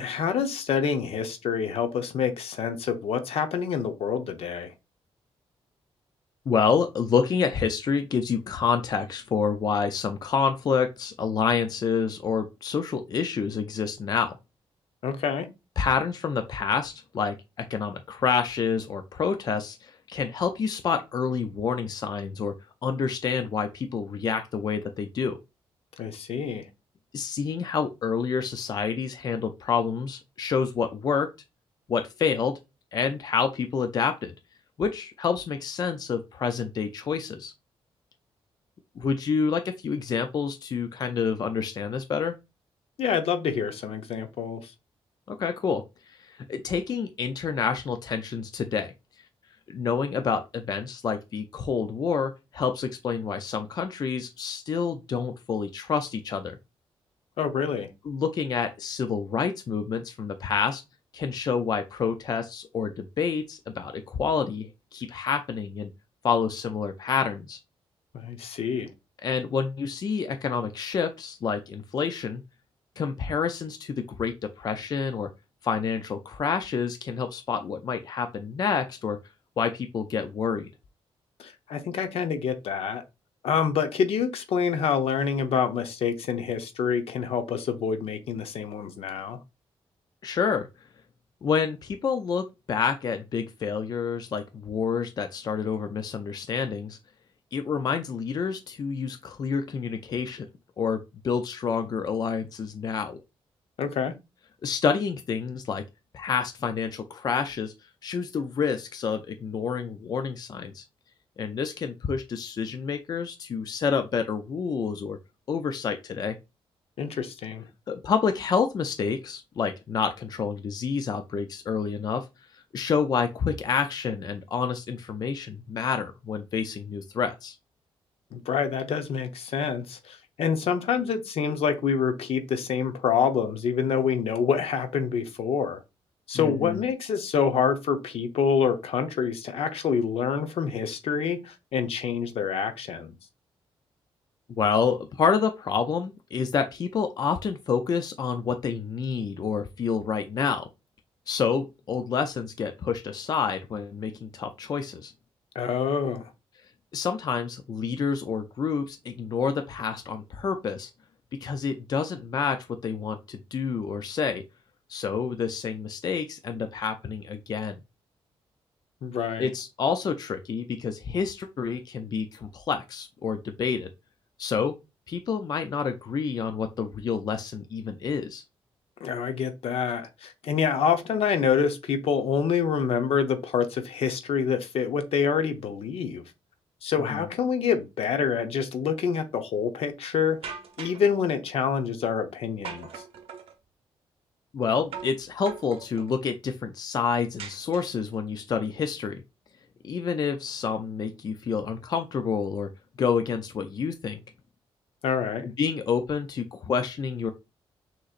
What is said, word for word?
How does studying history help us make sense of what's happening in the world today? Well, looking at history gives you context for why some conflicts, alliances, or social issues exist now. Okay. Patterns from the past, like economic crashes or protests, can help you spot early warning signs or understand why people react the way that they do. I see. Seeing how earlier societies handled problems shows what worked, what failed, and how people adapted, which helps make sense of present day choices. Would you like a few examples to kind of understand this better? Yeah, I'd love to hear some examples. Okay, cool. Uh, Taking international tensions today, knowing about events like the Cold War helps explain why some countries still don't fully trust each other. Oh, really? Looking at civil rights movements from the past can show why protests or debates about equality keep happening and follow similar patterns. I see. And when you see economic shifts like inflation, comparisons to the Great Depression or financial crashes can help spot what might happen next or why people get worried. I think I kind of get that. Um, but could you explain how learning about mistakes in history can help us avoid making the same ones now? Sure, when people look back at big failures like wars that started over misunderstandings, it reminds leaders to use clear communication or build stronger alliances now. Okay. Studying things like past financial crashes shows the risks of ignoring warning signs, and this can push decision makers to set up better rules or oversight today. Interesting. Uh, Public health mistakes, like not controlling disease outbreaks early enough, show why quick action and honest information matter when facing new threats. Right, that does make sense. And sometimes it seems like we repeat the same problems, even though we know what happened before. So, what Mhm. makes it so hard for people or countries to actually learn from history and change their actions? Well, part of the problem is that people often focus on what they need or feel right now. So, old lessons get pushed aside when making tough choices. Oh, Sometimes leaders or groups ignore the past on purpose because it doesn't match what they want to do or say. So, the same mistakes end up happening again. right. It's also tricky because history can be complex or debated. So, people might not agree on what the real lesson even is. Oh, I get that. And yeah, often I notice people only remember the parts of history that fit what they already believe. So, how Mhm. can we get better at just looking at the whole picture, even when it challenges our opinions? Well, it's helpful to look at different sides and sources when you study history, even if some make you feel uncomfortable or go against what you think. All right. Being open to questioning your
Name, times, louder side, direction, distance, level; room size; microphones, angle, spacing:
voice 1, 0.0-4.7 15.0-15.5 26.0-26.7 43.0-44.7 57.4-57.9 68.1-68.9 81.4-83.0 83.4-89.4 103.8-104.1 117.0-117.7 128.3-135.8 136.3-143.2 155.5-156.3 169.0-169.5 179.0-186.3 186.8-190.5 190.8-193.0 205.0-205.4, left 7 dB, 75° left, 0.8 m, -27 dB
voice 2, 6.5-14.4 15.8-22.6 22.8-25.4 27.1-31.3 31.9-32.6 32.9-34.3 34.8-37.5 39.0-42.4 45.3-48.9 49.7-56.6 58.1-60.8 61.1-65.9 66.2-67.6 69.2-72.4 73.0-75.3 75.6-79.2 79.6-80.7 90.2-90.7 91.4-97.0 97.5-100.5 100.8-103.2 104.6-105.8 106.1-107.7 108.0-110.8 111.4-115.2 115.5-116.4 117.9-122.3 122.7-127.5 136.3-136.8 144.6-150.6 151.3-155.1 156.9-160.9 161.4-164.4 164.9-167.8 169.4-173.9 174.4-174.8 175.1-178.4 187.1-187.2 194.5-199.2 199.8-202.7 203.0-204.2 205.4-207.3, left 6 dB, 40° left, 0.4 m, -28 dB
sound 1, 190.4-191.1 192.6-193.5 194.9-195.2 195.4-196.1 197.4-198.1, right 6 dB, 70° right, 0.9 m, -40 dB
6.4 x 3.0 x 2.5 m
wide cardioid pair, 175°, 10 cm